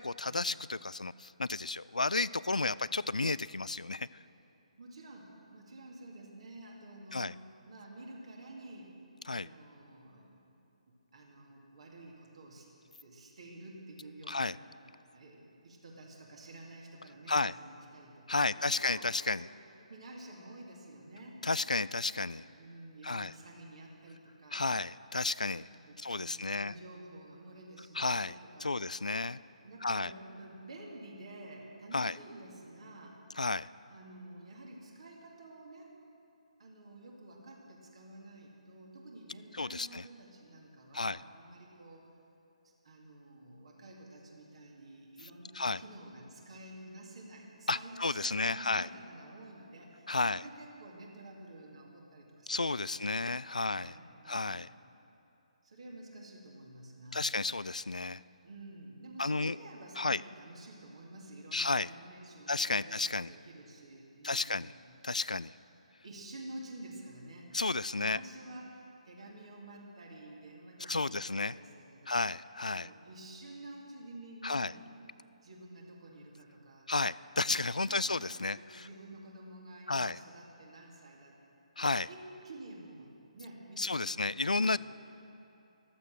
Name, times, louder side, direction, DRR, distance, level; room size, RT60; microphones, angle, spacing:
voice 1, 0.0-4.1 7.1-7.3 9.3-9.5 14.3-14.5 17.3-17.5 18.3-19.5 21.4-22.5 23.0-23.3 24.5-25.7 26.0-26.7 28.0-28.3 28.6-29.4 29.8-30.1 31.9-32.1 33.4-33.7 39.5-40.0 40.9-41.2 45.5-45.8 47.7-48.9 50.1-50.4 52.5-54.0 54.3-54.7 57.1-58.2 59.2-59.6 60.0-60.2 61.5-61.9 62.5-63.3 64.2-64.7 65.0-65.5 67.5-68.2 70.8-71.5 72.1-72.9 74.4-74.7 76.9-78.9 79.9-80.2 81.8-82.1 83.8-84.8, left 3 dB, 75° left, 19 dB, 0.3 m, -32 dB
voice 2, 4.8-7.4 7.6-8.9 9.3-10.3 10.9-12.7 13.0-14.6 15.1-19.4 19.9-21.4 22.1-24.7 25.7-28.8 29.6-33.2 33.9-35.9 36.6-42.1 42.6-53.3 53.6-54.6 55.6-57.3 58.4-64.7 66.0-67.5 67.8-72.1 72.7-74.8 75.4-76.9 77.8-78.1 78.5-81.4 82.1-84.8, right 1 dB, 55° right, -1 dB, 2.4 m, -50 dB
14.5 x 13.0 x 6.4 m, 2.8 s
figure-of-eight pair, 140°, 4 cm